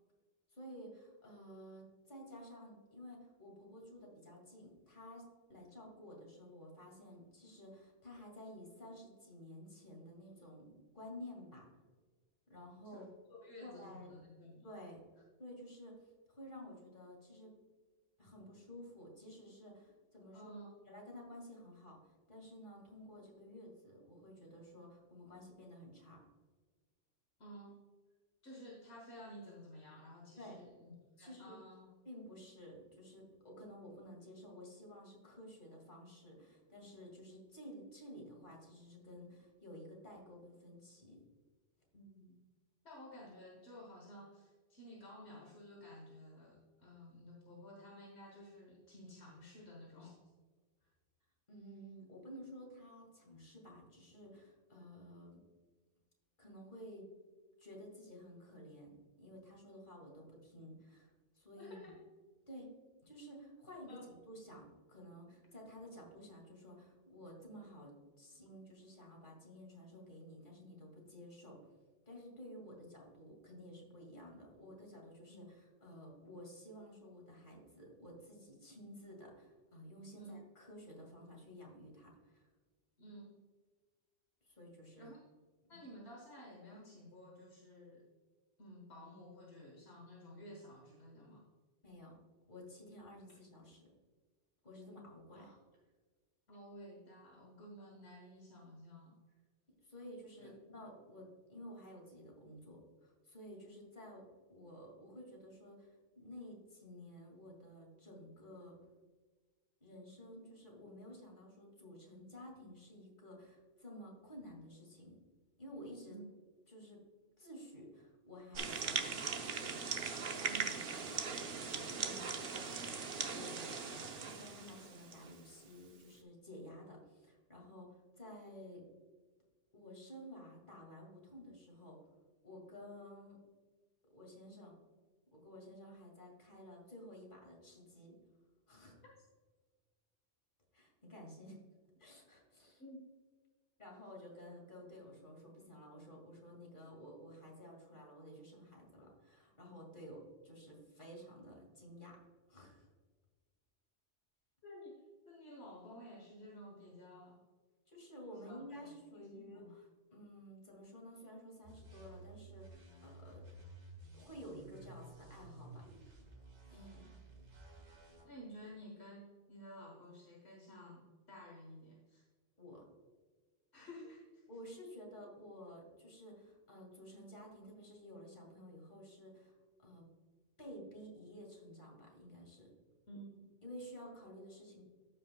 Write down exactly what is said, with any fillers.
所以，呃，再加上因为我婆婆住的比较近，她来照顾我的时候，我发现其实她还在以三十几年前的那种观念吧，然后坐月子什么后来，的那种。对对，就是会让我觉得其实很不舒服，即使是怎么说，嗯，原来跟她关系很好，但是呢，通过这个月子，我会觉得说我们关系变得很差。嗯，就是他非要你怎么怎么样，然后其实对，你在，其实嗯并不是，就是我可能我不能接受，我希望是科学的方式，但是就是这这里的话，其实是跟有一个代沟跟分歧。嗯，但我感觉就好像听你刚刚描述，就感觉，嗯，你的婆婆她们应该就是挺强势的那种。嗯，我不能说他强势吧，只是呃，可能会觉得自己很可怜，因为他说的话我都不听，所以对，就是换一个角度想，可能在他的角度想，就说我这么好心，就是想要把经验传授给你，但是你都不接受。但是对于我的角度，肯定也是不一样的。我的角度就是，呃，我希望说我的孩子，我自己亲自的。呃，用现在嗯科学的方法去养育它，嗯，所以就是然后那你们到现在也没有请过就是嗯保姆或者像那种月嫂之类的吗？没有，我七天二十四小时，我是这么熬过来的。好伟大，我根本难以想象。所以就是那我，因为我还有自己的工作，所以就是在我我会觉得说那几年我的整个人生，就是我没有想到说组成家庭是一个这么困难的事情，因为我一直嗯就是自诩我还很爱我的公婆，就是我很爱我的婆婆，我会跟她一起来打游戏，就是解压的。然后在我生娃打完无痛的时候，我跟我先生，我跟我先生还在开了最后一把的吃鸡，你敢信？嗯然后我就跟跟队友说，说不行了，我说我说那个我我孩子要出来了，我得去生孩子了。然后我队友就是非常的惊讶，那你那你老公也是这种比较就是我们应该是小家庭属于，型的吗？嗯，怎么说呢？虽然说三十多了，但是呃，会有一个这样子的爱好吧。嗯，那你觉得你跟你的老公谁更像大人一点？我我是觉得我就是呃，组成家庭，特别是有了小朋友以后是呃被逼一夜成长吧，应该是嗯因为需要考虑的事情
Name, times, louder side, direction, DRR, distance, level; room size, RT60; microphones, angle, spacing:
voice 1, 0.5-11.7 12.5-13.1 13.6-14.1 14.6-15.0 15.4-17.5 18.2-20.5 20.9-26.2 30.4-30.6 31.2-31.6 32.0-41.2 51.5-55.4 56.4-57.1 57.6-61.9 62.5-62.7 63.0-71.6 72.0-82.5 84.4-85.1 85.7-85.9 91.8-92.1 92.5-93.9 94.6-95.5 99.8-108.8 109.8-115.2 115.6-116.2 116.7-117.0 117.4-119.0 121.8-123.7 124.2-128.8 129.7-132.0 132.4-133.4 134.1-134.8 135.3-138.2 138.7-139.0 140.7-141.6 142.0-142.8 143.8-152.9 157.9-159.6 160.1-163.4 164.1-165.9 166.7-166.8 172.6-172.9 174.5-179.5 179.8-180.0 180.6-182.7 183.6-184.8, equal, 45° left, 0 dB, 2.4 m, -53 dB
voice 2, 12.9-14.7 20.3-20.7 27.4-27.9 28.4-31.9 41.9-42.4 42.8-50.2 50.8-50.9 61.6-62.0 63.9-64.1 72.7-72.9 75.3-75.4 80.2-80.4 83.0-83.4 85.0-85.3 85.7-88.1 88.6-91.4 95.3-95.5 96.5-99.2 100.4-100.5 116.1-116.2 120.4-120.9 142.8-143.1 154.6-157.4 158.4-159.8 166.7-167.2 168.2-172.3 173.7-174.4 183.1-183.5, equal, 65° left, -1 dB, 1.6 m, -53 dB
sound 1, 118.5-125.3, right 5 dB, 55° right, 1.0 m, -40 dB
sound 2, 161.6-168.2, right 2 dB, 75° right, 2.0 m, -55 dB
13.5 x 5.9 x 2.2 m, 1.4 s
omnidirectional pair, 1.2 m